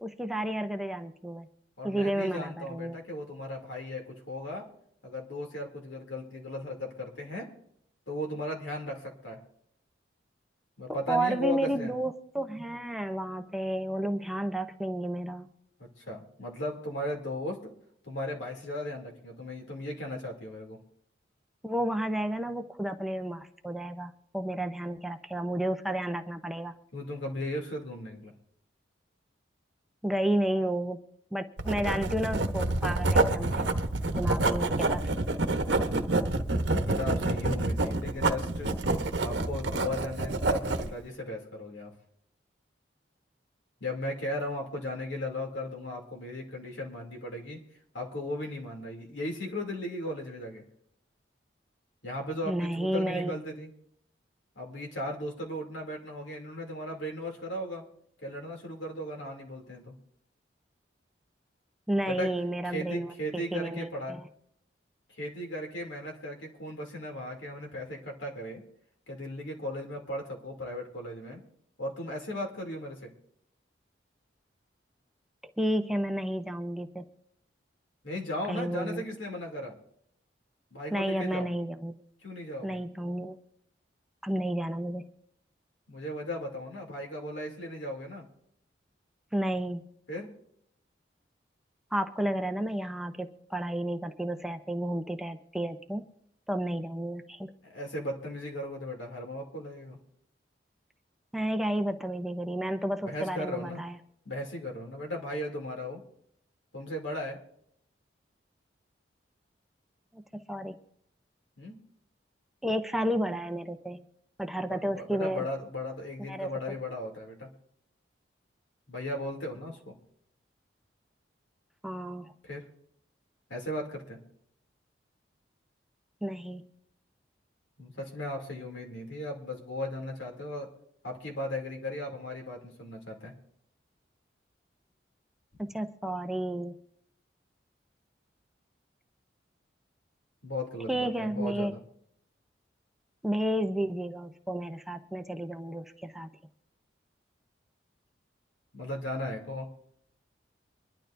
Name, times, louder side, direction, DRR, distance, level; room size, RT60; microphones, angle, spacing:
voice 1, 0.0-1.5 1.8-3.0 10.9-15.5 21.6-26.7 30.0-31.0 31.3-33.6 34.1-35.1 52.5-53.3 61.9-64.3 75.6-77.1 78.5-79.0 80.9-81.9 82.6-83.4 84.2-85.1 89.3-89.8 91.9-96.1 96.5-97.5 101.3-104.0 110.1-110.8 112.6-114.0 114.4-115.5 116.3-116.5 121.8-122.3 126.2-126.7 135.6-136.7 140.9-141.7 143.2-146.3, right 1 dB, ahead, 6 dB, 0.6 m, -31 dB
voice 2, 1.8-4.7 5.0-7.5 8.1-9.4 10.8-11.9 15.8-17.6 18.0-20.8 26.9-28.3 36.8-38.7 39.2-41.9 43.8-47.6 47.9-50.6 52.0-53.7 54.6-57.8 58.2-59.9 62.1-62.3 62.6-64.2 65.2-68.6 69.1-71.4 71.8-73.1 78.0-79.8 80.7-81.5 82.2-82.8 85.9-88.3 90.1-90.3 97.6-100.0 103.0-103.8 104.2-106.0 106.7-107.4 111.6-111.8 114.6-117.5 118.9-119.9 122.4-122.6 123.5-124.2 127.8-130.7 131.0-133.3 140.4-141.8 148.7-149.7, left 1 dB, 85° left, 1 dB, 2.7 m, -36 dB
Writing, 31.6-40.9, right 2 dB, 75° right, 1.0 m, -28 dB
24.5 x 11.5 x 2.6 m, 0.72 s
head